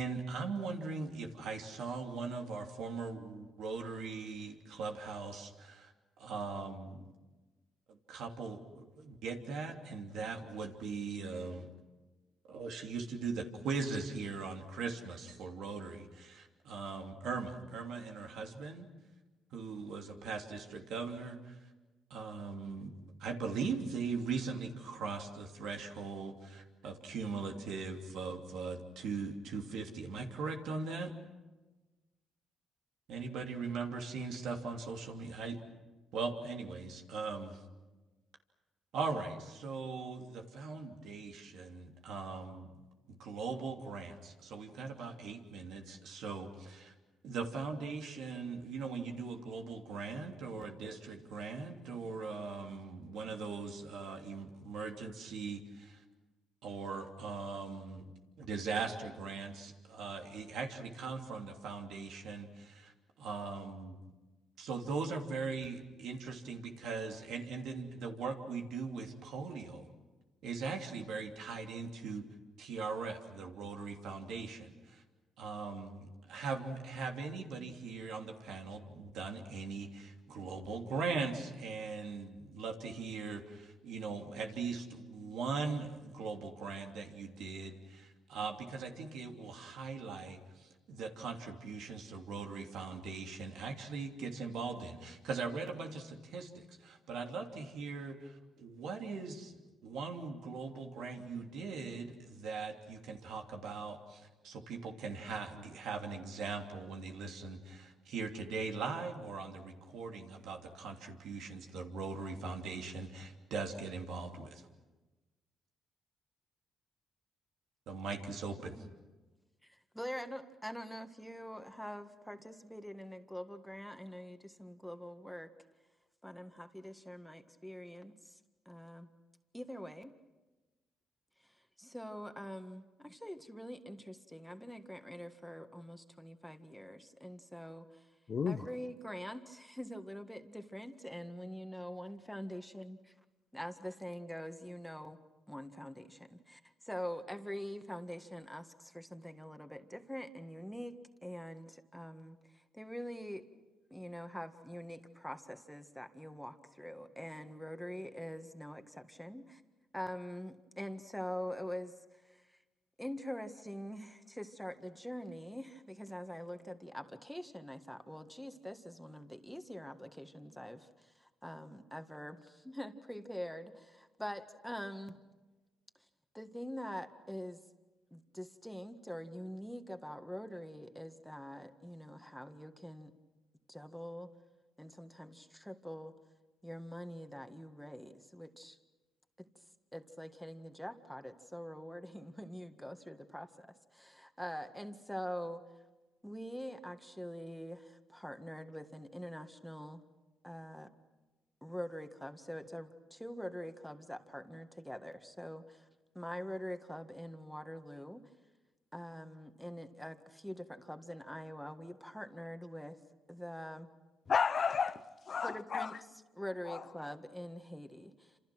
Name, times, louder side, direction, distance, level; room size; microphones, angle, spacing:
voice 1, 0.0-5.9 6.2-7.0 7.9-11.7 12.5-18.9 19.5-21.6 22.1-31.1 33.1-35.6 36.1-37.6 38.9-46.9 47.2-56.0 56.6-58.0 58.4-64.0 64.6-69.9 70.4-72.2 72.6-75.0 75.4-99.6 99.8-114.6 117.9-118.8, right 4 dB, 80° right, 3.0 m, -40 dB
voice 2, 119.6-125.5 126.2-128.4 128.7-129.1 129.5-130.1 131.4-138.0 138.5-143.1 143.5-145.2 145.5-153.5 153.9-159.6 159.9-162.6 163.0-175.2 176.3-177.6 178.1-183.1 183.7-184.3 184.8-186.1 186.6-188.8 189.4-189.5 189.9-193.7 193.9-195.6 196.2-200.0 200.4-200.9 201.6-205.9 206.2-208.2 208.9-213.0 213.3-213.9 215.4-215.9 216.3-218.4, equal, ahead, 1.8 m, -45 dB
voice 3, 138.3-138.6 214.3-215.9 216.7-216.8, left 6 dB, 45° left, 0.9 m, -32 dB
28.5 x 27.5 x 6.2 m
cardioid pair, 90°, 0 cm